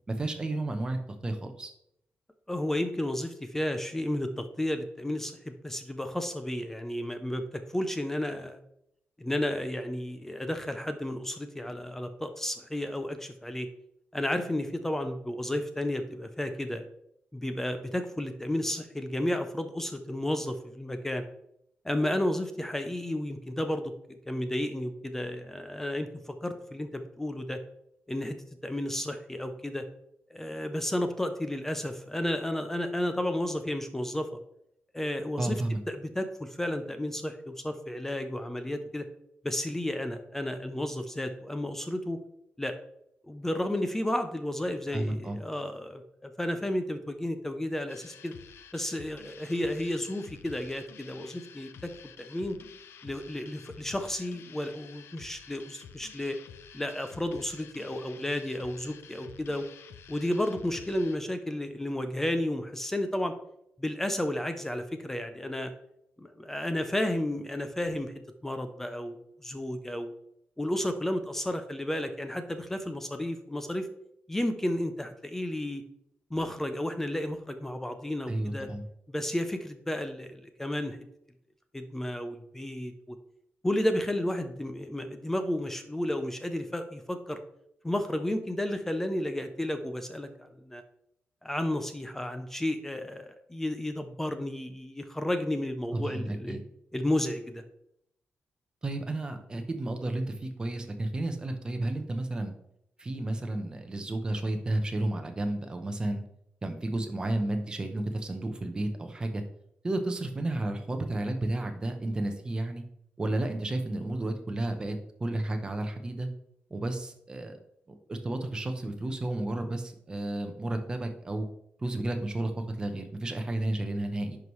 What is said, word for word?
ما فيهاش أي نوع من أنواع التغطية خالص. هو يمكن وظيفتي فيها شيء من التغطية للتأمين الصحي، بس بتبقى خاصة بيّا، يعني ما ما بتكفُلش إن أنا إن أنا يعني أدخّل حد من أسرتي على على بطاقتي الصحية أو أكشف عليه. أنا عارف إن في طبعًا وظايف تانية بتبقى فيها كده، بيبقى بتكفُل للتأمين الصحي لجميع أفراد أسرة الموظف في المكان. أمّا أنا وظيفتي حقيقي، ويمكن ده برضه ك كان مضايقني وكده، أنا يمكن فكّرت في اللي أنت بتقوله ده، إن حتّة التأمين الصحي أو كده. آآ بس أنا بطاقتي للأسف، أنا أنا أنا أنا طبعًا موظّف، هي مش موظّفة. آآ آه وظيفتي بت فاهمك. بتكفُل فعلًا تأمين صحي وصرف علاج وعمليات وكده، بس ليّا أنا، أنا الموظّف ذاته، أمّا أسرته لأ. بالرغم إن في بعض الوظائف فاهمك زي آه. آه، فأنا فاهم أنت بتوجّهني التوجيه ده على أساس كده، بس هي هي ظروفي كده جات كده، وظيفتي بتكفُل تأمين ل ل لف لشخصي، ول ومش لأس مش ل لأفراد أسرتي أو أولادي أو زوجتي أو كده. ودي برضُك مشكلة من المشاكل اللي اللي مواجهاني ومحسّساني طبعًا بالأسى والعجز على فكرة. يعني أنا م أنا فاهم أنا فاهم حتّة مرض بقى وزوجة و والأسرة كلّها متأثّرة خلّي بالك، يعني حتّى بخلاف المصاريف. المصاريف يمكن أنت هتلاقي لي مخرج أو إحنا نلاقي مخرج مع بعضينا أيوه وكده، طبعًا. بس هي فكرة بقى ال ال كمان حتّة ال الخدمة والبيت و كل ده بيخلّي الواحد دم م دماغه مشلولة ومش قادر يف يفكّر في مخرج. ويمكن ده اللي خلّاني لجأت لك وباسألك عن عن نصيحة، عن شيء آآ ي يدبّرني، يخرّجني من الموضوع طبعًا ال ال أكيد. المُزعج ده. طيب أنا أكيد مقدّر اللي أنت فيه كويس، لكن خلّيني أسألك طيب هل أنت مثلًا في مثلًا للزوجة شوية دهب شايلهم على جنب، أو مثلًا كان في جزء معيّن مادي شايلينه كده في صندوق في البيت أو حاجة تقدر تصرف منها على الحوار بتاع العلاج بتاعك ده أنت ناسيه يعني، والّا لأ أنت شايف إن الأمور دلوقتي كلّها بقت كل حاجة على الحديدة وبس آآ ارتباطك الشخصي بفلوس هو مجرّد بس آآ مرتّبك أو فلوس بتيجي لك من شغلك فقط لا غير، ما فيش أي حاجة تانية شايلينها نهائي؟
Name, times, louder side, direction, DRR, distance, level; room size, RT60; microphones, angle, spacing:
voice 1, 0.1-1.7 35.4-35.8 44.9-45.4 78.3-78.8 95.9-96.6 98.8-102.5 103.0-106.2 106.6-109.4 109.8-112.8 113.2-116.3 116.7-117.6 118.1-121.5 121.8-124.4, right 2 dB, 20° right, 5 dB, 0.8 m, -32 dB
voice 2, 2.5-5.4 5.6-8.6 9.2-13.7 14.1-16.8 17.3-21.2 21.8-23.9 24.3-27.6 28.1-28.4 28.6-29.8 30.3-34.4 34.9-35.6 35.9-39.1 39.4-42.2 42.6-42.7 43.3-48.3 48.7-51.9 52.2-52.6 53.0-56.4 56.7-59.6 60.1-63.3 63.8-65.7 66.2-68.1 68.4-70.1 70.6-73.9 74.3-75.8 76.3-78.7 79.1-81.0 81.7-83.2 83.6-87.4 87.8-90.8 91.4-96.6 96.9-97.6, left 1 dB, 10° left, 7 dB, 0.5 m, -32 dB
Distorted Dubstep Drum Loop, 47.9-61.2, left 7 dB, 85° left, 0.5 m, -51 dB
10.5 x 4.8 x 3.1 m, 0.76 s
wide cardioid pair, 170°, 4 cm